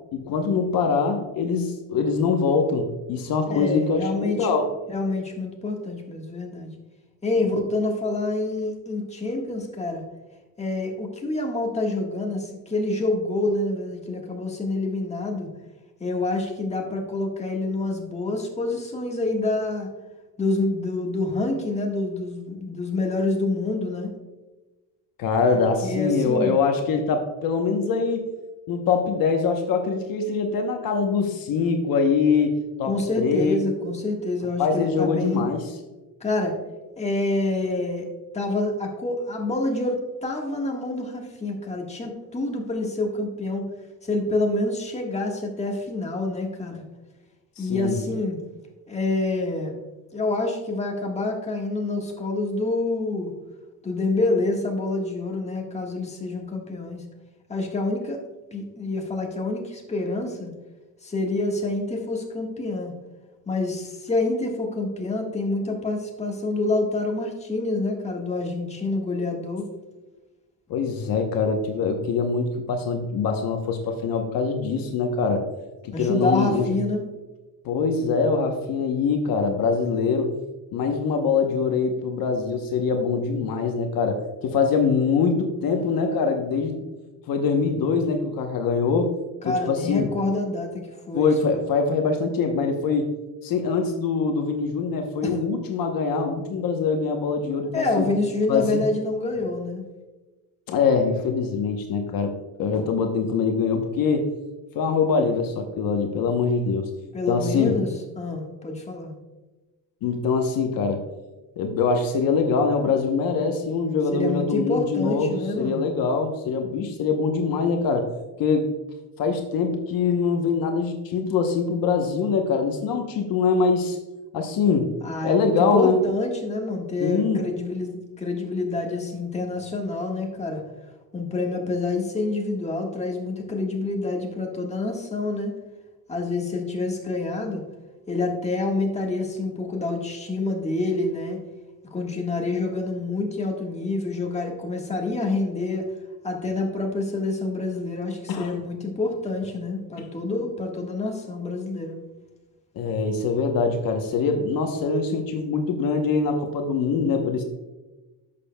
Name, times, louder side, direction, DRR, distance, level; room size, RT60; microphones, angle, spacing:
voice 1, 0.1-4.7 25.2-28.3 28.7-33.6 34.6-35.8 47.6-48.0 70.7-75.4 75.8-76.8 77.6-80.3 80.7-86.8 87.3-89.1 89.4-90.1 91.1-93.1 93.4-98.1 98.5-98.8 100.7-102.3 102.6-104.3 104.7-106.9 107.3-107.8 110.0-111.0 111.6-118.1 118.4-118.7 119.2-124.0 124.3-124.9 125.2-126.0 127.0-127.4 148.3-148.5 152.8-157.4, left 5 dB, 65° left, 4 dB, 0.9 m, -23 dB
voice 2, 3.5-4.5 4.9-6.7 7.2-10.0 10.6-15.5 16.0-19.9 20.4-24.1 25.8-26.6 32.9-35.5 36.2-36.6 37.0-38.0 38.3-43.6 44.0-46.8 47.6-48.4 48.9-49.7 50.1-53.3 53.8-57.0 57.5-58.2 58.5-60.5 61.0-62.9 63.5-69.6 75.9-77.0 89.4-91.6 95.2-95.3 97.7-99.9 107.1-107.9 108.2-109.1 114.1-115.8 125.0-130.6 131.1-135.5 136.1-137.6 138.1-141.4 141.9-145.9 146.2-152.0, left 2 dB, 20° left, 0 dB, 1.4 m, -27 dB
10.5 x 6.8 x 2.2 m, 1.1 s
cardioid pair, 130°, 37 cm